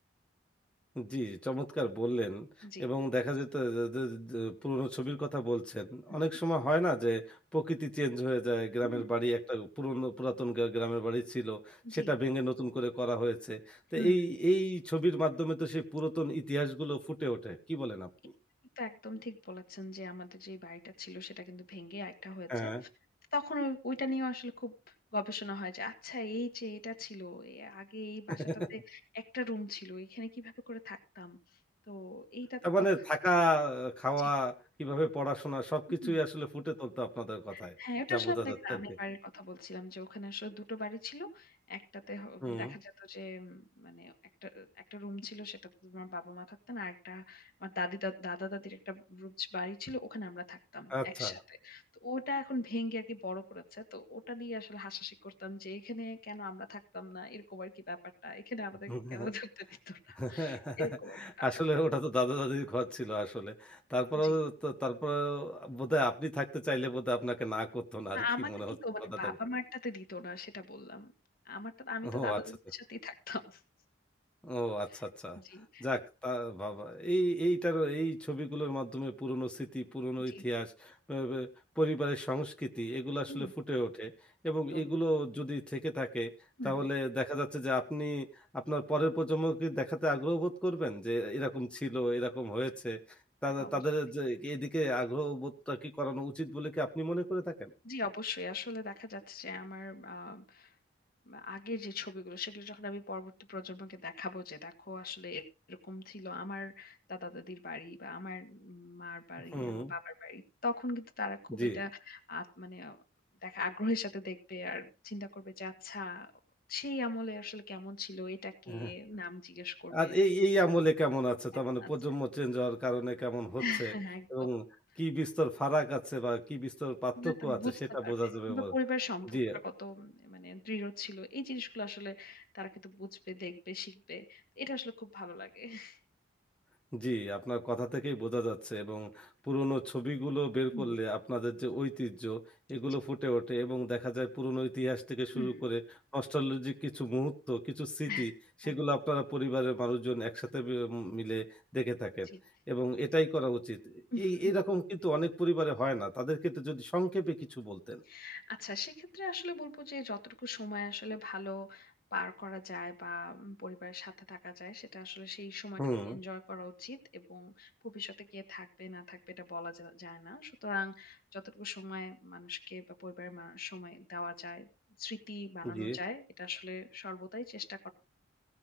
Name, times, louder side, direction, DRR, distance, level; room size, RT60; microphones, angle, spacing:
voice 1, 1.0-2.5 2.8-18.3 22.5-22.8 28.5-28.6 32.6-34.5 34.8-37.7 38.1-38.5 42.4-42.7 50.9-51.3 58.9-59.3 60.2-60.8 61.1-68.2 68.5-68.7 69.1-69.4 72.0-72.4 74.4-75.4 75.8-81.5 81.8-84.1 84.4-86.3 86.6-93.0 93.4-97.7 109.5-109.9 111.5-111.8 118.7-118.9 119.9-123.9 124.3-124.6 125.0-127.6 127.9-128.7 129.3-129.6 136.9-142.4 142.7-145.8 146.1-148.3 148.7-152.3 152.7-158.0 165.8-166.2 175.6-176.0, equal, 5° left, 2 dB, 1.1 m, -33 dB
voice 2, 11.8-12.2 14.0-14.1 18.8-22.7 23.3-24.7 25.1-28.4 28.7-31.4 31.9-32.9 36.0-36.2 37.5-44.1 44.4-61.5 64.2-64.4 68.1-71.1 71.4-73.6 74.9-75.0 75.3-75.8 80.3-80.4 83.3-83.5 84.7-84.9 86.6-86.8 93.4-93.8 97.8-100.7 101.3-113.0 113.4-116.3 116.7-120.2 121.5-121.9 123.6-124.3 127.2-127.7 128.0-129.4 129.6-136.0 140.7-140.9 145.3-145.6 148.1-148.3 148.6-148.7 152.3-152.4 154.1-154.5 158.0-174.7 175.0-177.9, left 3 dB, 50° left, 6 dB, 1.6 m, -40 dB
16.5 x 5.9 x 6.1 m, 0.32 s
head